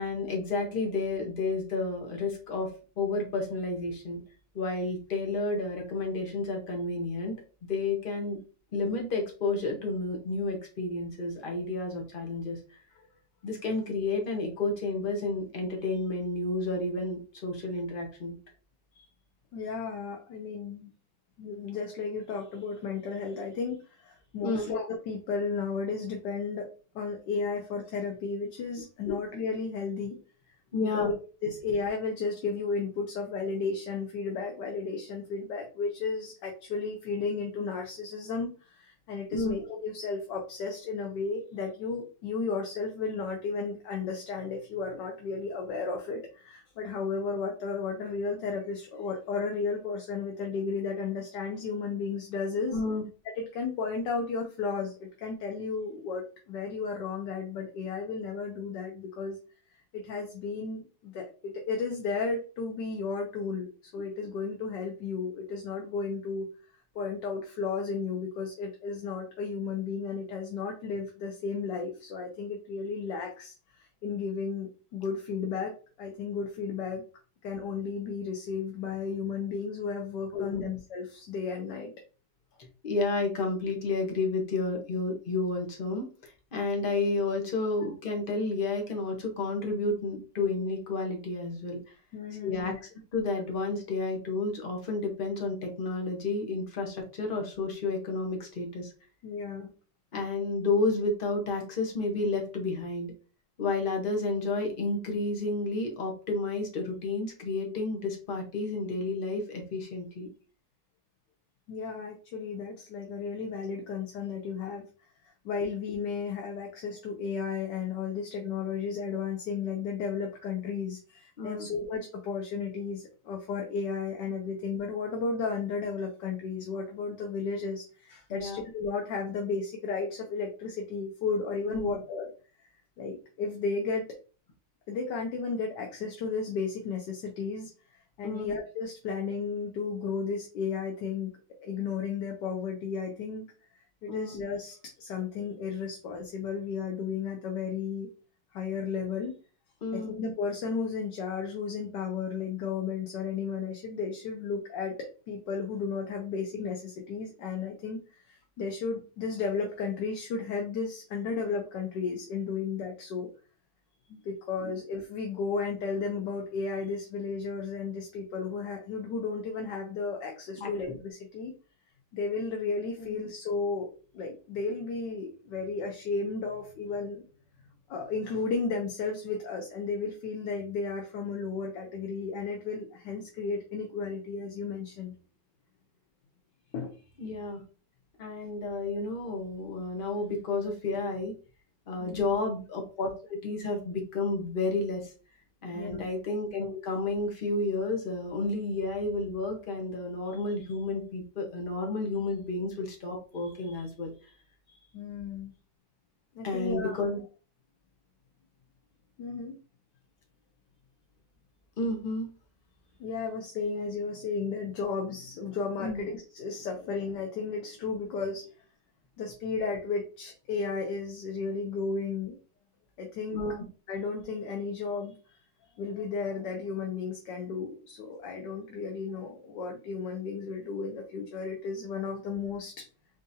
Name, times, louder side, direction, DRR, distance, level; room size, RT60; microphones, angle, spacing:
voice 1, 0.0-2.7 3.0-4.2 4.5-7.3 7.7-8.4 8.7-12.6 13.4-18.3 24.4-24.7 29.0-29.2 30.7-31.1 39.3-39.6 52.7-53.0 80.3-80.6 82.8-91.8 92.4-98.9 100.1-103.1 103.6-110.3 121.4-121.7 128.3-128.6 131.7-132.0 138.2-138.5 144.1-144.3 149.8-150.1 164.6-164.7 170.6-171.0 173.0-173.1 187.2-187.6 188.2-191.3 191.9-195.1 195.6-204.1 206.4-207.2 211.8-212.3 215.8-216.0 223.3-223.6, left 3 dB, 35° left, 1 dB, 1.0 m, -31 dB
voice 2, 19.5-20.9 21.4-26.7 26.9-30.2 30.8-31.1 31.4-52.8 53.2-59.4 59.9-66.5 66.9-77.0 77.4-81.9 87.8-87.9 92.1-92.8 99.2-99.7 111.7-114.9 115.4-132.3 133.0-134.2 134.9-137.7 138.2-141.3 141.6-143.4 144.0-148.1 148.5-149.3 149.9-158.0 158.3-163.3 164.1-171.5 172.1-177.2 177.9-185.1 186.7-187.0 192.0-192.3 195.7-196.1 204.9-205.5 206.3-207.0 209.2-209.6 213.0-218.5 219.2-222.4 223.0-223.4 223.9-225.1 225.8-232.9, left 5 dB, 80° left, 2 dB, 1.4 m, -34 dB
3.9 x 3.7 x 2.7 m, 0.36 s
omnidirectional pair, 1.9 m